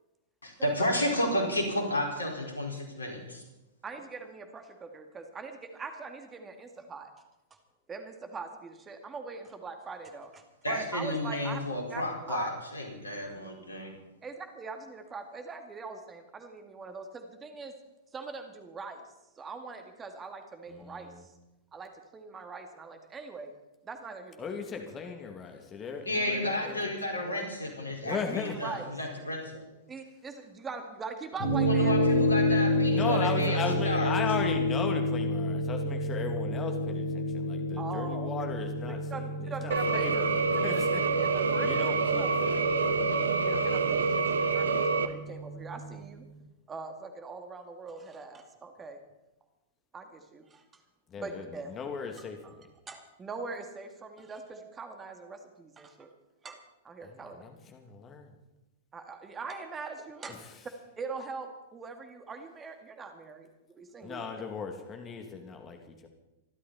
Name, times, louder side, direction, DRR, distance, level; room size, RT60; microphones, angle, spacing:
voice 1, 0.4-3.4 10.6-13.9 26.0-29.6 31.6-34.1, left 1 dB, 85° left, 1 dB, 4.7 m, -32 dB
voice 2, 3.8-7.1 7.9-11.6 11.9-12.5 14.2-17.7 18.1-19.0 19.4-21.3 21.7-23.5 23.8-24.5 28.0-28.2 28.6-28.8 29.9-32.0 37.8-38.3 38.9-40.1 41.2-41.8 42.1-42.4 43.4-46.3 46.7-49.0 49.9-50.8 51.2-51.7 52.4-52.5 52.9-56.1 56.4-56.6 56.8-57.4 58.9-60.4 61.0-64.2, right 4 dB, 20° right, 5 dB, 2.2 m, -42 dB
voice 3, 20.7-21.2 24.4-26.8 27.2-27.5 28.0-28.6 32.9-41.0 41.6-42.6 51.1-52.7 57.0-58.3 60.3-60.6 64.0-66.1, left 6 dB, 25° left, 4 dB, 2.4 m, -37 dB
sound 1, 31.4-45.9, equal, 50° left, 7.5 m, -30 dB
sound 2, 39.7-45.1, right 4 dB, 75° right, 1.3 m, -27 dB
24.5 x 13.0 x 4.2 m, 1.0 s
figure-of-eight pair, 100°, 0 cm